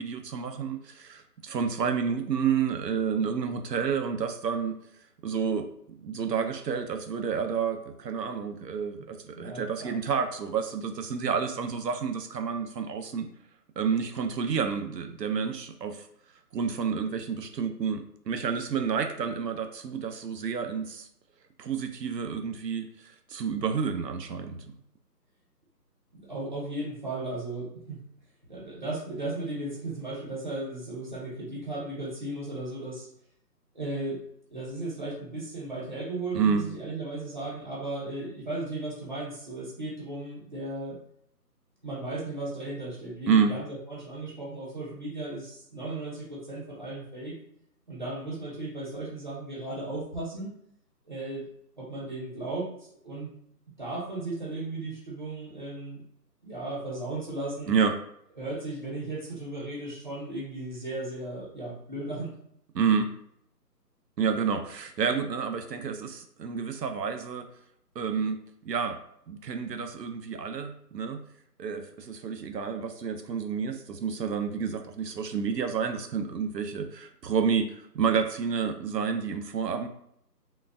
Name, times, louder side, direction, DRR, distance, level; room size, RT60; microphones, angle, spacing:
voice 1, 0.0-4.7 5.2-5.7 6.0-13.3 13.8-16.1 16.5-21.1 21.6-24.6 36.3-36.7 43.3-43.5 57.7-57.9 62.7-63.1 64.2-67.5 68.0-69.0 69.3-71.2 71.6-79.9, right 6 dB, 75° right, 6 dB, 0.6 m, -29 dB
voice 2, 9.3-10.0 26.1-28.0 28.5-33.1 33.7-34.2 34.5-40.9 41.8-47.4 47.9-50.5 51.1-51.4 51.8-53.3 53.8-56.0 56.4-57.7 58.4-62.3, right 2 dB, 30° right, -5 dB, 0.8 m, -36 dB
3.7 x 2.1 x 2.5 m, 0.71 s
figure-of-eight pair, 165°, 49 cm